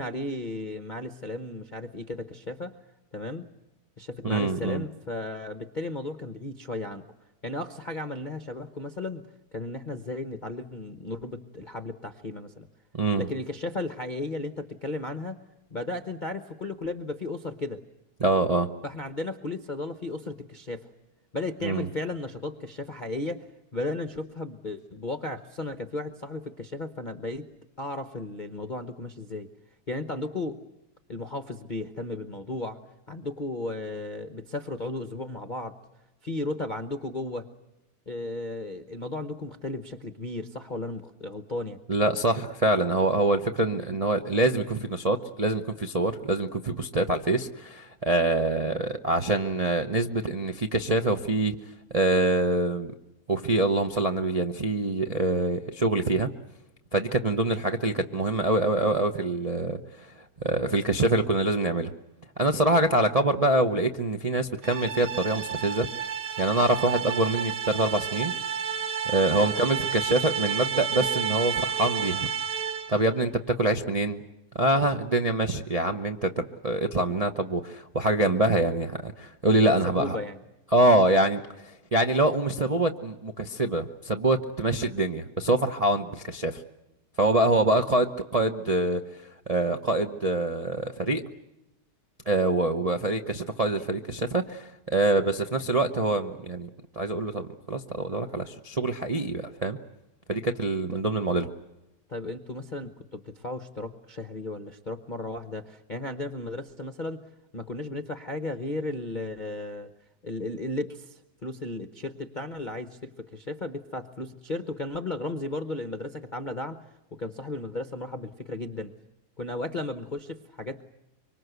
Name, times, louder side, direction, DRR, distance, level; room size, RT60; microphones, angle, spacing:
voice 1, 0.0-2.8 3.1-3.5 4.0-7.0 7.4-9.3 9.5-12.7 13.2-15.4 15.7-17.8 18.8-20.9 21.3-23.5 23.7-27.5 27.8-29.5 29.9-30.6 31.1-32.8 33.1-35.8 36.2-37.5 38.1-41.8 69.4-69.5 79.6-80.4 102.1-107.2 107.5-109.9 110.2-118.9 119.4-120.8, left 2 dB, 40° left, 9 dB, 0.7 m, -35 dB
voice 2, 4.2-4.8 12.9-13.3 18.2-18.7 21.6-21.9 41.9-51.6 51.9-52.9 53.3-56.3 56.9-60.1 60.4-61.9 62.4-65.9 66.4-68.3 69.0-72.3 72.9-74.2 74.6-80.2 80.7-86.6 87.2-91.3 92.3-96.7 96.9-99.8 100.3-101.5, right 2 dB, 50° right, 3 dB, 0.4 m, -25 dB
sound 1, 64.6-73.1, right 7 dB, 90° right, 2.2 m, -31 dB
25.0 x 24.5 x 8.1 m, 0.95 s
omnidirectional pair, 2.3 m